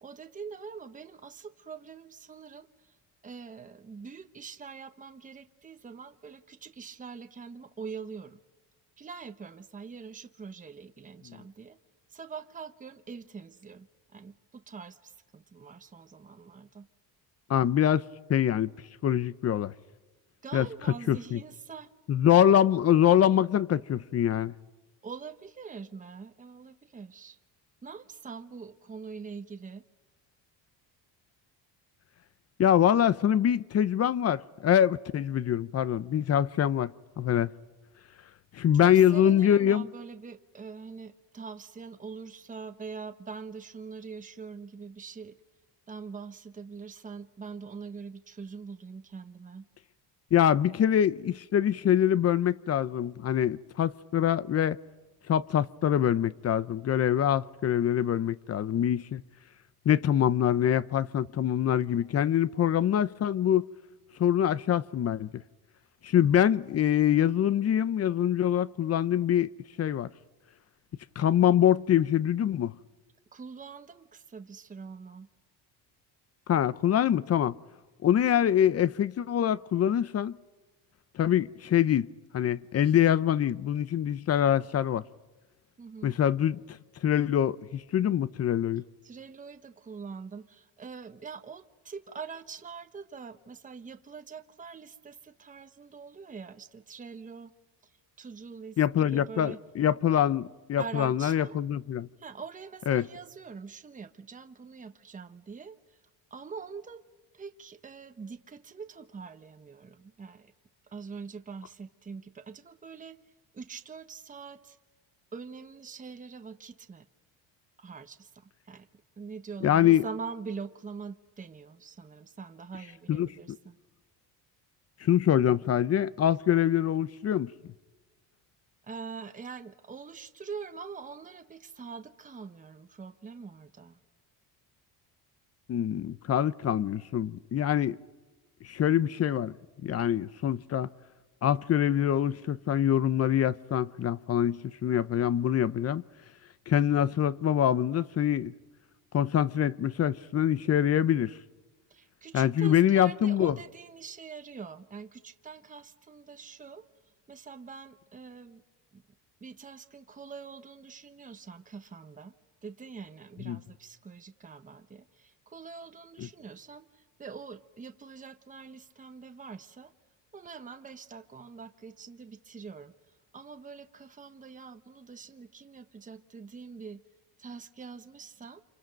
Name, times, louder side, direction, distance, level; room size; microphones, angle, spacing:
voice 1, 0.0-3.0 3.2-8.4 9.0-11.8 12.1-16.9 20.4-21.9 25.0-27.4 27.8-29.8 38.7-45.4 45.9-49.7 73.3-75.3 85.8-86.2 89.0-97.5 97.8-97.9 98.2-99.6 100.1-100.2 100.8-101.6 102.2-106.0 106.3-107.0 107.3-110.5 110.9-113.2 113.5-114.8 115.3-117.1 117.8-118.9 119.2-123.8 128.8-134.0 151.9-156.9 157.3-158.6 158.9-159.0 159.4-162.3 162.6-169.9 170.3-172.9 173.3-177.0 177.4-178.6, right 5 dB, 20° right, 1.0 m, -44 dB
voice 2, 17.5-18.0 18.3-18.7 19.0-19.7 20.5-20.7 21.1-21.4 22.1-24.5 32.6-37.5 38.5-39.9 50.3-54.8 55.3-59.2 59.9-63.7 64.2-65.4 66.0-69.5 69.8-70.1 71.2-72.7 76.5-77.6 78.0-80.4 81.1-82.1 82.3-85.0 86.0-86.6 87.0-88.8 98.8-102.1 102.9-103.1 119.6-120.0 123.1-123.6 125.0-127.5 135.7-138.0 138.6-139.5 139.8-140.9 141.4-146.0 146.7-148.5 149.1-151.3 152.3-153.6 163.5-163.6, left 10 dB, 35° left, 0.7 m, -24 dB
30.0 x 27.5 x 5.3 m
cardioid pair, 130°, 41 cm